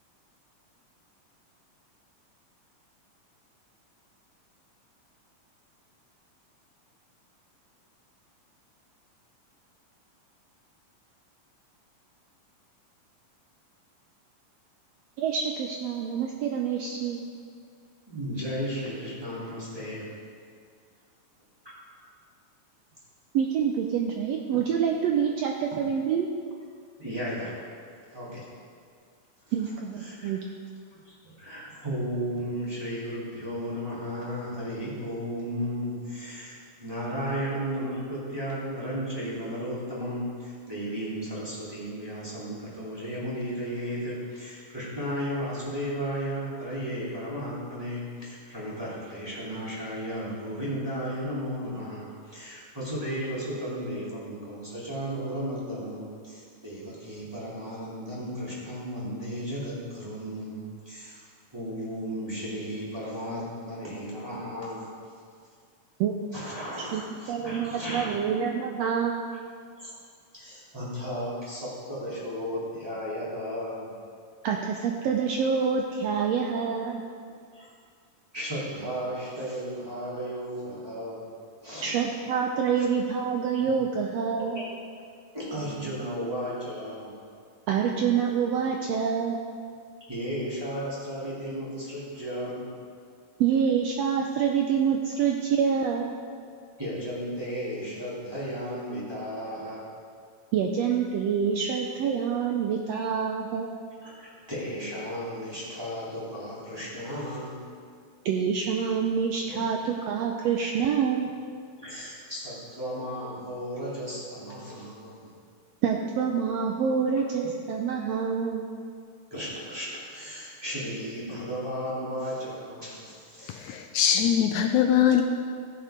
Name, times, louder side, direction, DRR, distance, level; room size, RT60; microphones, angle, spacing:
voice 1, 15.2-17.2 23.3-26.3 29.5-30.4 66.0-66.1 66.8-67.0 67.3-69.4 74.4-77.0 81.8-84.6 87.7-89.4 93.4-96.1 100.5-103.7 108.2-111.3 115.8-118.7, right 7 dB, 85° right, 1 dB, 1.4 m, -26 dB
voice 2, 18.1-20.1 21.9-22.0 27.0-27.5 28.1-28.5 30.0-30.4 30.9-61.3 61.5-64.9 66.3-68.2 69.8-70.0 70.3-73.9 76.4-76.5 77.5-77.7 78.3-81.3 81.6-82.0 82.7-82.9 83.6-83.7 84.3-84.7 85.3-87.1 90.1-92.7 96.8-99.9 102.9-103.0 104.0-107.7 109.5-109.7 111.8-115.3 117.4-117.6 119.3-123.8, equal, 10° right, -9 dB, 3.0 m, -34 dB
voice 3, 123.6-125.2, left 9 dB, 80° left, 5 dB, 1.8 m, -22 dB
15.0 x 6.7 x 5.2 m, 2.1 s
omnidirectional pair, 3.7 m